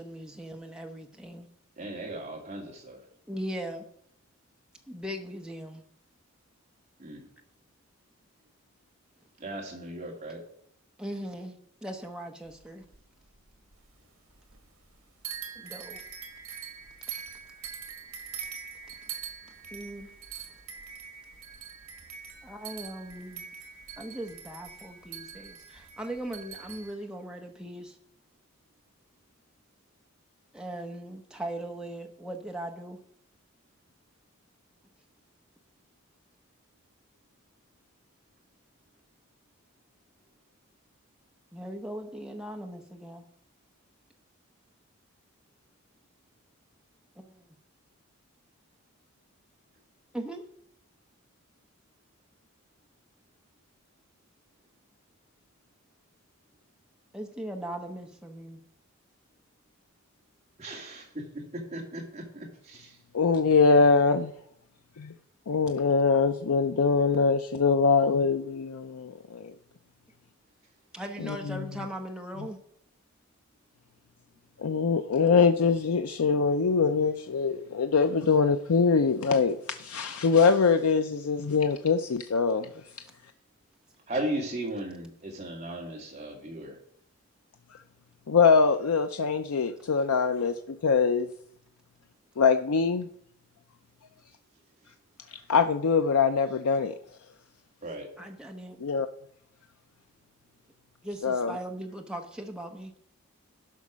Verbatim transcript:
museum and everything. And they got all kinds of stuff. Yeah. Big museum. Mm. That's in New York, right? Mm-hmm. That's in Rochester. Dope. Mm. I um, I'm just baffled these days. I think I'm gonna, I'm really gonna write a piece and title it, "What Did I Do?" Here we go with the anonymous again. Mm-hmm. It's the anonymous for me. Yeah. Yeah, I've been doing that shit a lot lately. Um, like, Have you noticed every time I'm in the room? mm, it ain't just shit shit when you in here shit. They been doing it, period. Like, whoever it is is just getting pussy, so. How do you see when it's an anonymous uh, viewer? Well, they'll change it to anonymous because, like me, I can do it, but I've never done it. Right. I done it Yeah. just to So, spite on people talk shit about me.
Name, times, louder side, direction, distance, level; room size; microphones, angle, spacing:
voice 1, 0.0-1.5 3.3-3.8 4.9-5.8 11.0-12.9 15.5-16.0 19.7-20.1 22.4-23.4 24.0-28.0 30.5-33.0 41.5-43.2 47.2-47.5 50.1-50.4 57.1-58.6 70.9-72.6 98.2-98.8 101.0-102.9, right 1 dB, 5° right, 1.0 m, -39 dB
voice 2, 1.8-3.0 7.0-7.3 9.4-10.4 60.6-63.0 84.1-86.8 97.8-98.1, right 1 dB, 30° right, 2.3 m, -36 dB
sound 1, 12.5-14.0 14.3-15.0 15.2-26.9, right 7 dB, 75° right, 1.7 m, -43 dB
voice 3, 63.1-64.3 65.0-65.1 65.5-69.5 71.2-71.6 74.6-82.7 88.3-91.3 92.4-93.1 95.5-96.9 98.8-99.1 101.2-101.6, left 5 dB, 90° left, 0.5 m, -23 dB
12.0 x 5.4 x 6.2 m
head